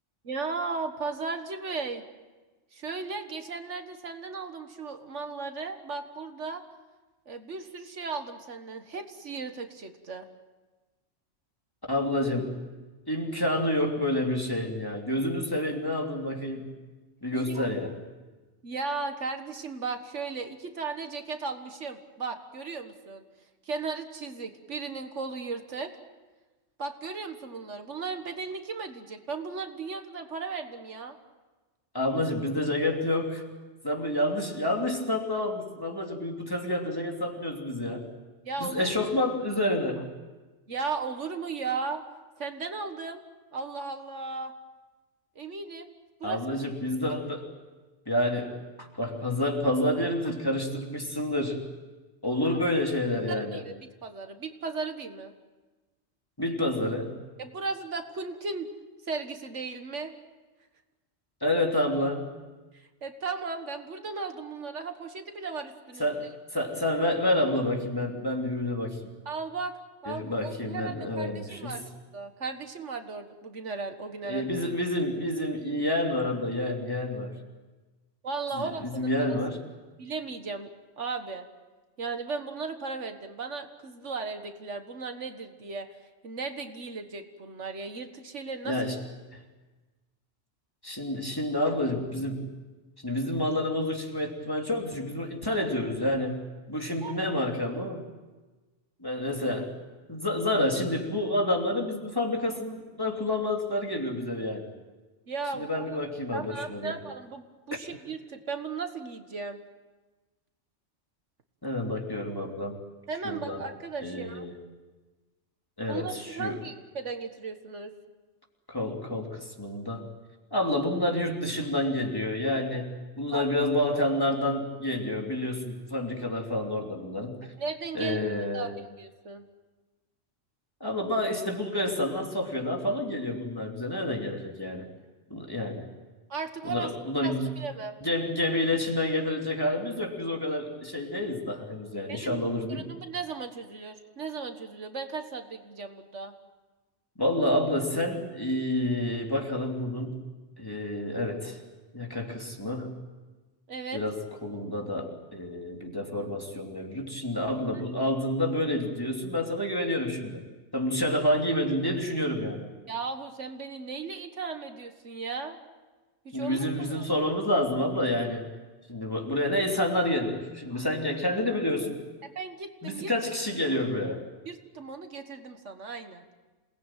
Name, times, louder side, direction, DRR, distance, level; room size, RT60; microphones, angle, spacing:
voice 1, 0.2-2.0 2.7-6.6 7.3-10.3 17.3-17.7 18.6-23.2 23.6-25.9 26.8-31.2 38.4-38.9 40.7-42.0 42.4-43.2 43.5-44.6 45.4-45.9 46.2-46.6 53.3-53.8 54.0-55.3 57.4-58.7 59.0-60.1 62.7-66.3 69.3-69.8 70.0-74.5 78.2-79.4 80.0-81.5 82.0-85.9 86.2-88.9 97.0-97.2 105.3-105.9 106.3-109.6 113.1-114.5 115.9-117.9 123.3-123.5 127.6-128.2 128.5-129.5 136.3-136.9 137.1-138.0 142.1-142.4 142.7-146.3 153.7-154.0 162.9-165.6 166.3-167.1 172.2-173.1 174.5-176.2, right 4 dB, 75° right, 7 dB, 1.9 m, -36 dB
voice 2, 11.9-12.6 13.1-16.7 17.2-18.0 31.9-33.4 33.8-38.1 38.6-40.1 46.2-47.5 48.1-51.7 52.2-53.6 56.4-57.2 61.4-62.3 66.0-69.1 70.1-71.8 74.2-77.3 78.5-79.6 88.6-89.0 90.8-92.5 93.0-98.0 99.0-99.7 100.1-104.7 105.5-106.9 111.6-112.8 113.2-113.6 114.0-114.5 115.8-116.6 118.7-120.1 120.5-127.5 127.9-128.7 130.8-134.9 135.3-135.9 136.6-137.5 138.0-142.9 147.2-150.2 150.6-151.6 151.9-152.9 153.9-160.4 160.7-162.7 166.3-168.5 168.9-172.0 172.8-174.2, left 1 dB, 20° left, 1 dB, 3.2 m, -29 dB
28.0 x 19.0 x 9.2 m, 1.2 s
omnidirectional pair, 1.2 m